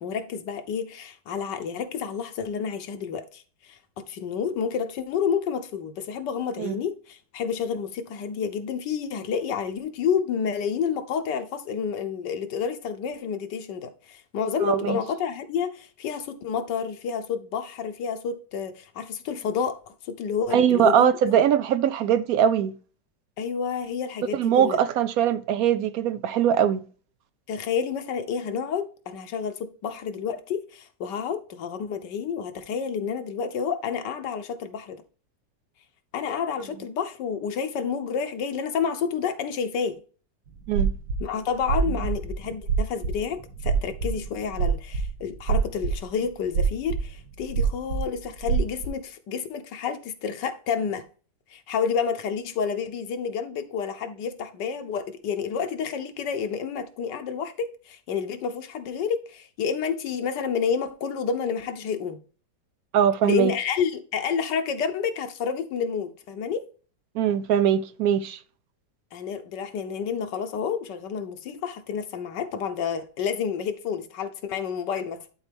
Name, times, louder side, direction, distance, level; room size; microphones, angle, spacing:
voice 1, 0.0-21.1 23.4-24.8 27.5-35.0 36.1-40.0 41.2-51.1 51.5-62.2 63.2-66.6 69.1-75.3, left 7 dB, 75° left, 1.4 m, -29 dB
voice 2, 14.6-15.0 20.5-22.7 24.3-26.8 40.7-40.9 62.9-63.5 67.2-68.4, right 9 dB, 75° right, 0.8 m, -21 dB
sound 1, 40.7-41.2 41.5-48.9, right 6 dB, 90° right, 1.8 m, -26 dB
11.5 x 4.0 x 3.4 m
omnidirectional pair, 1.9 m